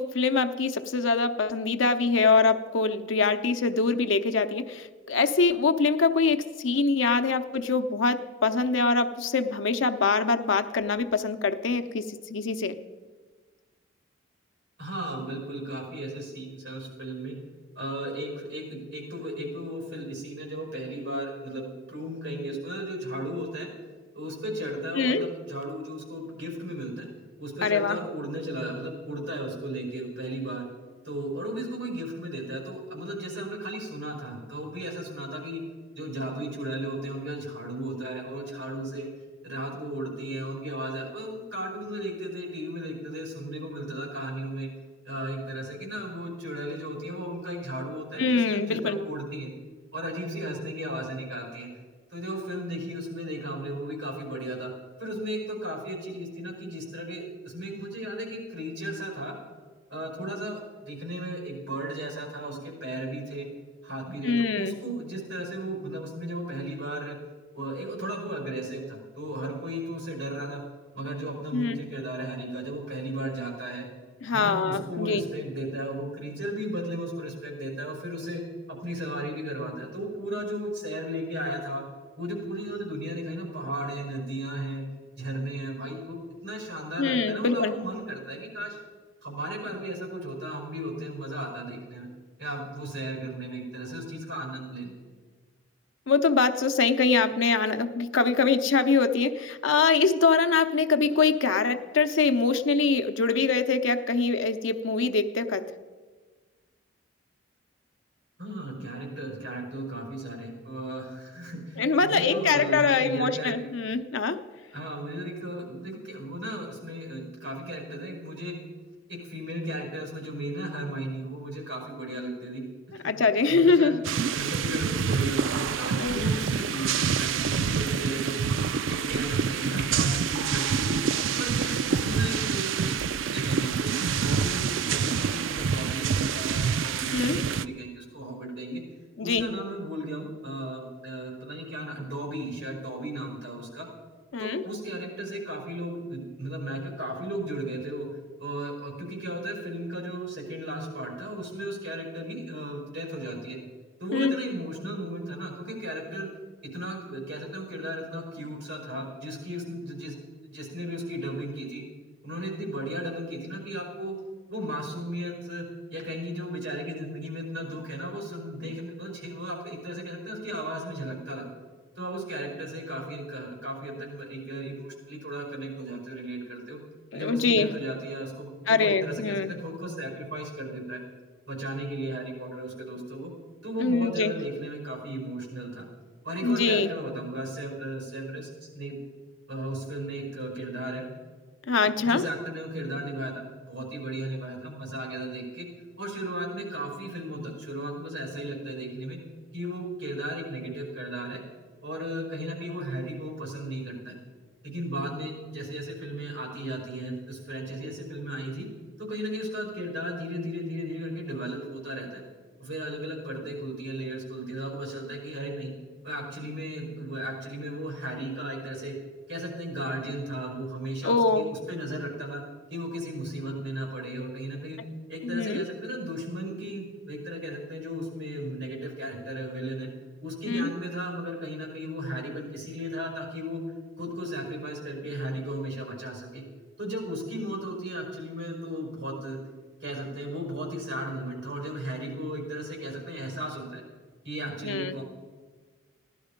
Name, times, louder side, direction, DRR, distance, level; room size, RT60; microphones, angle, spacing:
voice 1, 0.0-12.8 25.0-25.3 27.6-28.0 48.2-49.0 64.2-64.8 71.5-71.8 74.2-75.2 87.0-87.7 96.1-105.7 111.8-114.4 123.0-124.0 126.0-126.2 137.1-137.4 139.2-139.5 144.3-144.6 154.1-154.4 177.1-177.7 178.7-179.5 183.8-184.3 186.4-186.9 191.7-192.2 221.0-221.5 225.2-225.6 230.5-230.7 244.6-245.0, left 4 dB, 85° left, 10 dB, 0.7 m, -24 dB
voice 2, 14.8-17.4 17.8-23.7 24.1-27.1 27.4-30.7 31.0-35.6 36.0-39.1 39.4-44.7 45.1-49.5 49.9-51.7 52.1-54.7 55.0-59.3 59.9-63.5 63.8-67.2 67.5-70.6 70.9-73.9 74.3-78.4 78.7-81.8 82.2-84.8 85.2-88.8 89.2-92.1 92.4-94.9 108.4-113.6 114.7-118.5 119.1-122.6 122.9-123.1 123.5-124.0 124.3-128.4 128.9-131.0 131.3-133.0 133.3-138.8 139.2-143.9 144.4-148.1 148.4-153.6 154.0-156.3 156.7-161.8 162.2-164.2 164.5-171.5 172.0-176.8 177.1-181.0 181.5-183.3 183.6-185.9 186.2-188.9 189.5-191.1 192.0-195.7 196.0-199.2 199.5-201.4 201.8-204.2 204.6-208.7 209.0-212.2 212.6-215.7 216.0-219.0 219.3-222.4 222.7-224.8 225.1-229.9 230.2-233.6 234.0-236.4 236.8-239.4 239.8-243.8 244.2-245.0, right 1 dB, 70° right, 1 dB, 5.4 m, -35 dB
sound 1, 124.0-137.7, right 6 dB, 85° right, 0.4 m, -27 dB
16.0 x 11.5 x 5.2 m, 1.4 s
head